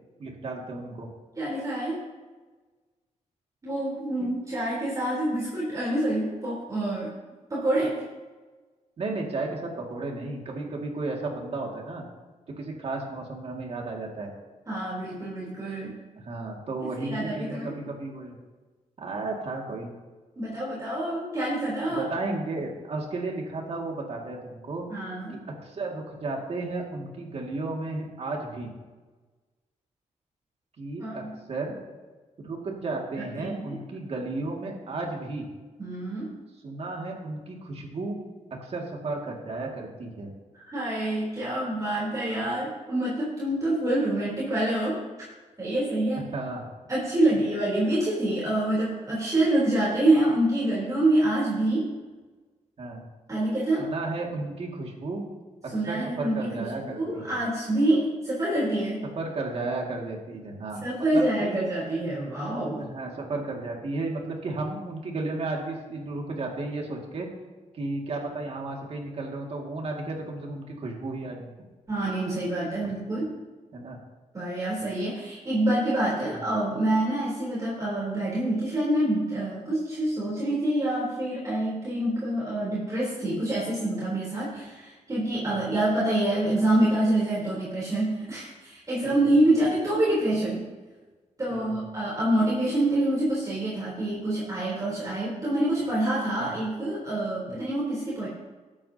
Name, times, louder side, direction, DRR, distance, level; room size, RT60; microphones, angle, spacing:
voice 1, 0.2-1.1 4.2-4.3 9.0-12.0 12.6-14.3 16.2-18.3 19.0-19.9 21.9-24.9 25.6-28.7 30.8-31.8 32.4-35.5 36.6-38.2 38.5-40.3 46.3-46.7 52.8-53.0 53.8-55.3 55.6-57.4 59.2-61.7 62.4-67.3 67.7-71.5 72.8-72.9 73.7-74.0 76.3-76.4 85.5-85.6 89.0-89.3 91.5-91.9 96.4-96.5 97.5-97.6, right 2 dB, 50° right, 0 dB, 2.2 m, -33 dB
voice 2, 1.4-2.0 3.6-7.1 7.5-8.0 14.7-16.0 17.0-17.7 20.4-22.1 24.9-25.4 31.0-31.3 33.2-33.8 35.8-36.3 40.6-45.0 45.6-46.3 46.9-51.9 53.3-53.9 55.7-59.0 60.8-62.9 71.9-73.3 74.3-90.6 91.4-98.3, right 1 dB, 25° right, -8 dB, 3.6 m, -26 dB
20.0 x 8.6 x 2.9 m, 1.3 s
wide cardioid pair, 145°, 13 cm